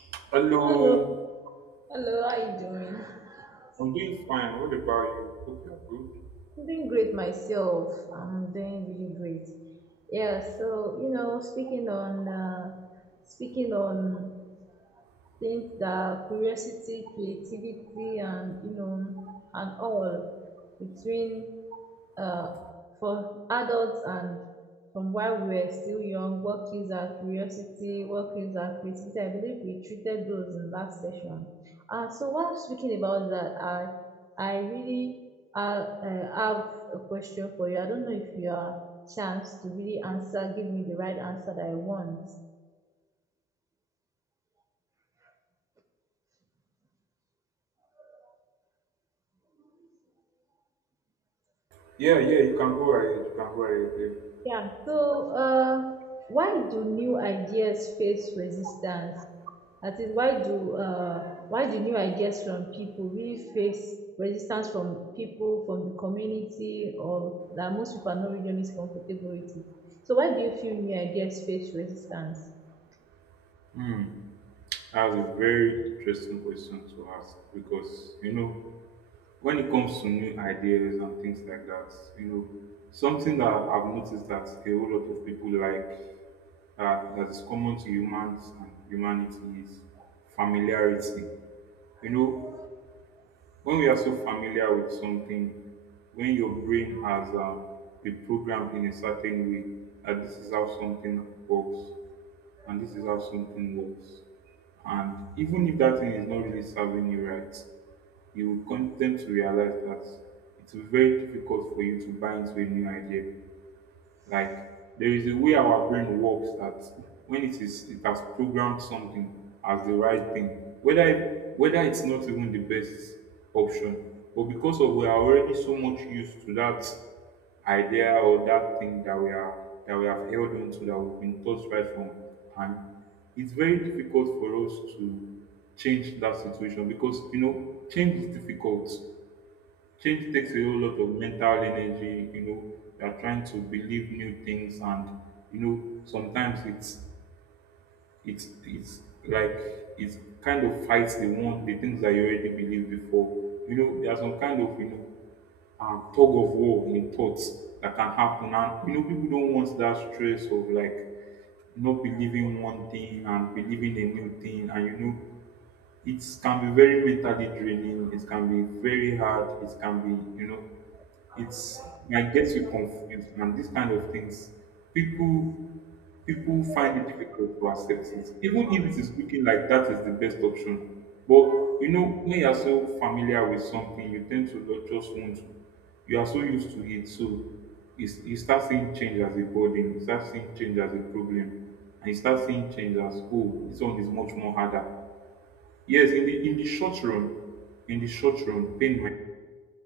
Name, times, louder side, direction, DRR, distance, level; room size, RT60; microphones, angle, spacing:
voice 1, 0.1-1.0 3.8-6.1 18.0-18.1 52.0-54.2 73.7-74.1 74.7-77.2 77.5-77.9 78.2-78.5 79.4-81.8 82.2-82.5 82.9-85.8 86.8-89.6 90.4-91.2 92.0-92.3 93.6-95.5 96.2-97.6 98.0-99.7 100.0-101.7 102.7-103.9 104.8-107.4 108.3-110.0 110.7-113.3 114.3-114.5 115.0-116.7 117.3-119.3 119.6-120.6 120.8-121.3 121.5-122.9 123.5-124.0 124.4-126.9 127.7-129.6 129.9-132.2 132.6-132.8 133.4-134.7 135.0-135.2 135.8-137.6 137.9-139.0 140.0-142.6 143.0-145.1 145.5-145.8 146.1-146.9 148.2-148.4 148.6-149.0 149.2-149.5 150.0-150.1 150.4-153.3 153.7-155.0 155.8-157.5 157.8-160.9 161.8-165.1 166.0-170.6 171.4-171.8 172.0-174.4 174.9-175.5 176.3-177.0 177.4-180.8 181.3-185.4 186.1-187.4 188.0-191.5 192.0-194.8 195.9-197.3 197.9-199.1, right 9 dB, 75° right, 9 dB, 0.6 m, -27 dB
voice 2, 0.7-1.0 1.9-3.7 6.6-9.5 10.1-12.8 13.4-14.4 15.4-19.2 19.5-20.3 20.8-21.5 22.2-22.5 23.0-24.4 24.9-31.5 31.9-34.0 34.4-35.2 35.5-38.8 39.2-42.2 54.4-55.9 56.3-59.2 59.8-63.9 64.2-69.6 70.1-72.4 92.4-92.5 103.0-103.1 162.4-162.5 171.3-172.0 176.4-176.9 177.7-177.8 178.7-178.8, right 3 dB, 20° right, 9 dB, 0.6 m, -31 dB
11.0 x 7.5 x 2.3 m, 1.5 s
cardioid pair, 110°, 17 cm